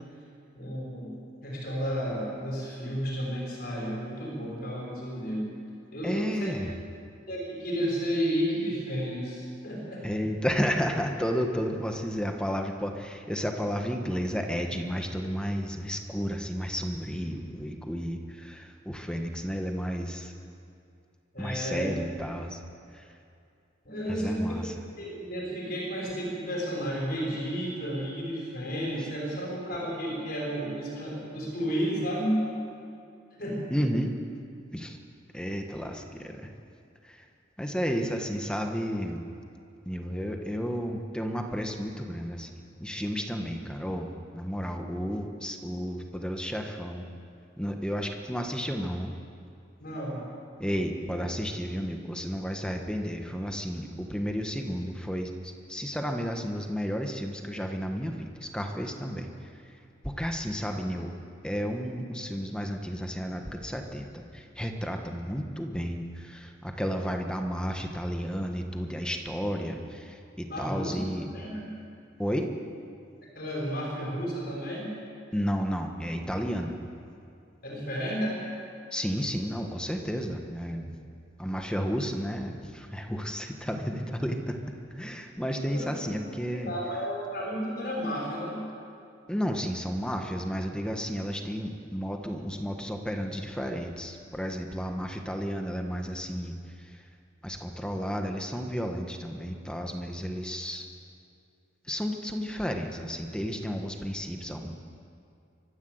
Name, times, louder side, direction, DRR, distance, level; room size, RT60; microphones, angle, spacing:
voice 1, 0.5-5.5 5.9-6.5 7.3-10.1 21.3-21.9 23.8-32.4 33.4-33.6 49.8-50.2 70.5-71.7 73.3-74.9 77.6-78.4 85.7-88.7, equal, 50° left, -3 dB, 5.7 m, -32 dB
voice 2, 6.0-6.7 10.0-20.3 21.4-22.6 22.9-23.2 24.1-24.7 33.7-34.2 34.7-35.0 35.3-36.5 37.0-37.3 37.6-39.2 39.8-42.5 42.8-47.0 47.6-49.1 50.6-59.7 60.0-61.1 61.4-71.3 72.2-72.5 75.3-76.8 78.9-81.0 81.4-84.6 84.9-86.7 89.3-96.5 96.8-97.0 97.4-100.9 101.8-104.7, equal, 5° left, 3 dB, 1.4 m, -32 dB
23.5 x 14.0 x 8.0 m, 2.5 s
head